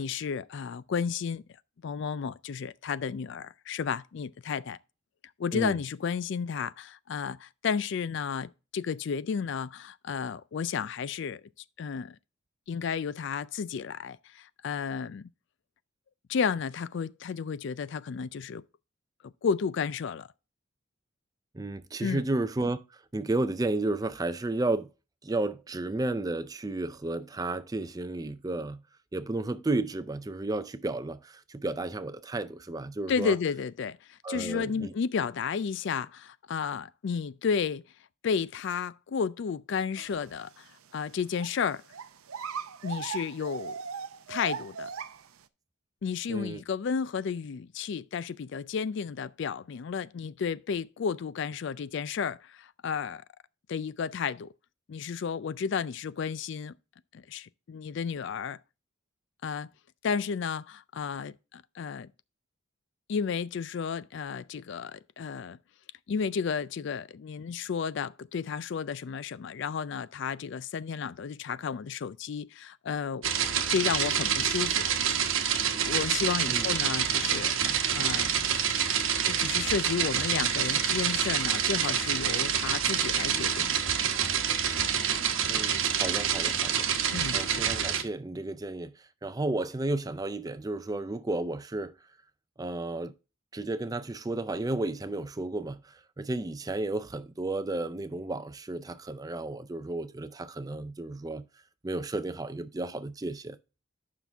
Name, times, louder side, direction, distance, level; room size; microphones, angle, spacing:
voice 1, 0.0-1.4 1.8-4.8 5.4-11.4 11.8-12.2 12.7-15.3 16.3-18.6 19.2-20.3 22.0-22.2 33.1-37.8 38.2-41.8 42.8-43.8 44.3-44.9 46.0-53.2 53.7-54.5 54.9-56.7 57.1-58.6 59.4-59.7 60.0-62.1 63.1-65.6 66.1-73.3 73.7-74.8 75.9-78.3 79.3-83.7 87.1-87.4, left 6 dB, 55° left, 0.3 m, -32 dB
voice 2, 21.5-24.9 25.2-28.8 29.1-33.3 34.2-34.9 46.3-46.6 76.5-76.7 85.5-86.9 87.3-91.9 92.6-93.1 93.5-101.5 101.8-103.6, right 2 dB, 15° right, 0.4 m, -33 dB
sound 1, 40.0-40.4 40.7-40.8 41.4-41.5 41.9-45.3, right 6 dB, 85° right, 0.6 m, -38 dB
sound 2, 73.2-88.0, right 8 dB, 65° right, 1.0 m, -27 dB
9.3 x 5.9 x 3.4 m
head